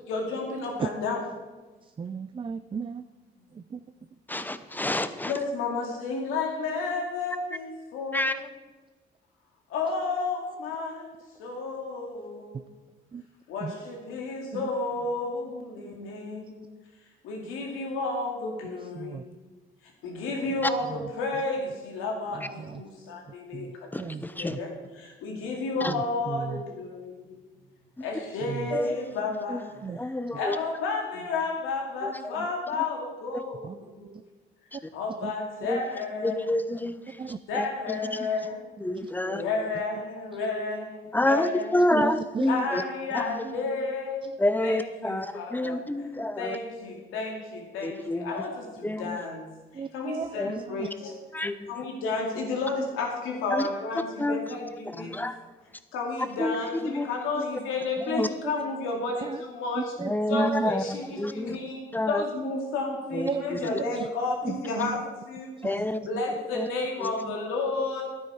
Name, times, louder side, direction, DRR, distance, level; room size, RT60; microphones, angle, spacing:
voice 1, 0.1-1.3 5.2-8.4 9.7-12.7 13.5-16.6 17.2-19.2 20.0-24.1 24.4-27.4 28.0-29.8 30.3-34.1 34.7-36.6 36.9-37.0 37.5-38.6 39.2-41.8 42.5-44.4 44.6-46.1 46.4-49.4 49.7-51.1 51.7-55.2 55.9-59.9 60.3-68.0, left 3 dB, 85° left, 0 dB, 2.4 m, -32 dB
voice 2, 2.0-3.0 3.7-3.8 13.1-13.2 13.6-13.7 14.5-14.6 19.0-19.2 20.9-21.1 22.6-22.8 23.5-24.6 25.9-26.6 28.5-28.6 29.8-30.0 33.6-33.8 35.2-35.3 37.2-37.4 41.9-42.6 49.7-50.9 58.4-58.7 59.3-59.4 59.8-60.7 63.3-63.4 64.0-64.1 64.4-65.0 65.6-65.7, right 6 dB, 25° right, 12 dB, 0.4 m, -34 dB
voice 3, 4.3-5.3 8.1-8.3 23.9-24.6 25.8-25.9 28.7-28.9 30.0-30.5 35.7-35.8 36.2-37.0 38.8-39.4 41.1-42.8 43.1-43.2 44.4-45.3 45.5-46.6 47.8-48.3 48.8-49.2 50.4-50.5 51.3-51.7 53.5-53.6 54.2-54.4 55.0-55.4 56.4-56.5 56.8-57.1 58.1-58.3 60.1-60.8 61.2-61.6 61.9-62.2 63.1-63.6 65.6-66.0 66.6-66.7, left 1 dB, 10° left, 12 dB, 0.8 m, -27 dB
11.5 x 9.3 x 4.6 m, 1.2 s
supercardioid pair, 70°, 21 cm